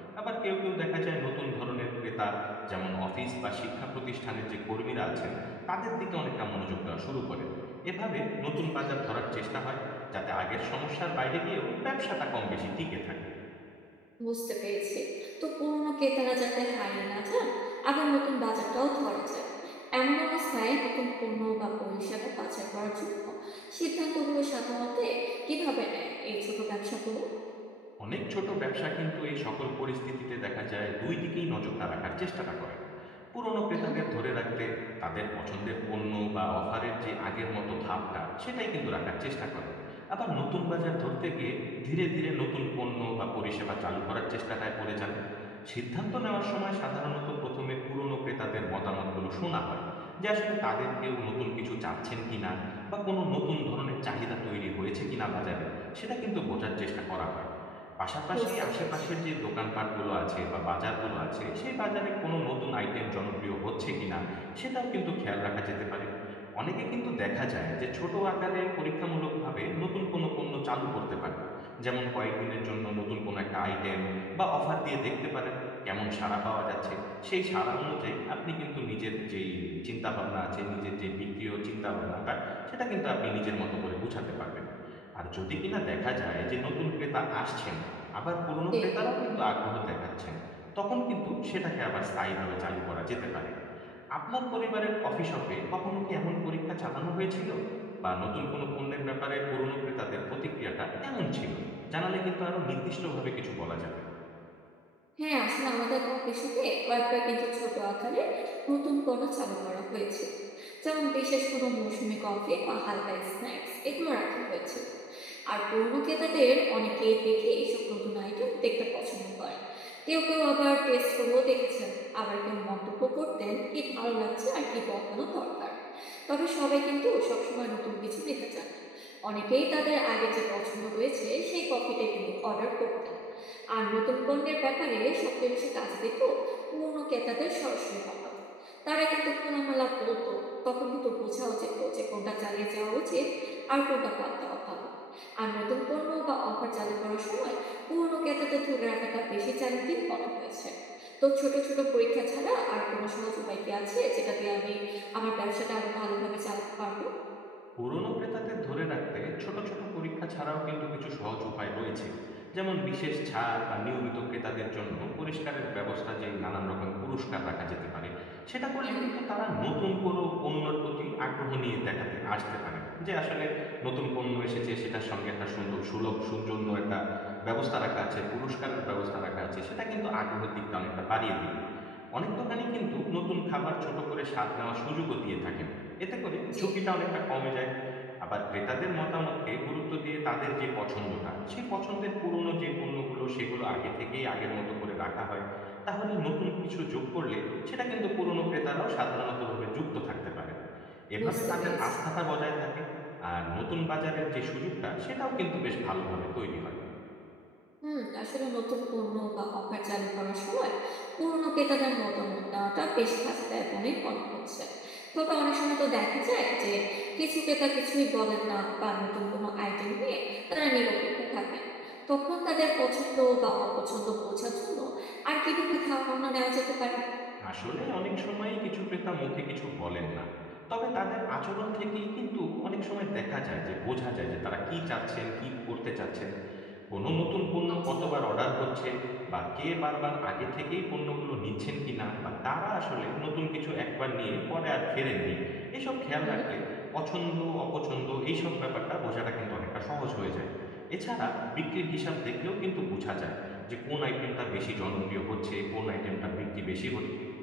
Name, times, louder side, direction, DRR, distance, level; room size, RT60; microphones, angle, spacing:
voice 1, 0.2-7.5 7.8-9.8 10.1-13.1 28.0-34.7 35.0-55.7 55.9-57.5 58.0-75.6 75.8-87.8 88.1-90.4 90.7-97.6 98.0-101.6 101.9-103.9 157.8-181.5 181.7-185.7 186.0-200.6 201.1-202.9 203.2-206.8 227.4-230.3 230.7-239.0 239.3-246.6 246.9-257.1, equal, 10° left, -3 dB, 4.5 m, -34 dB
voice 2, 14.2-23.1 23.4-27.3 33.7-34.0 58.3-59.0 88.7-88.9 105.2-110.3 110.6-114.8 115.1-157.1 168.8-169.1 186.5-186.7 201.2-201.8 207.8-227.0 238.0-238.1 246.2-246.5, right 1 dB, 10° right, -5 dB, 1.8 m, -31 dB
23.5 x 20.5 x 2.5 m, 2.8 s
cardioid pair, 135°, 10 cm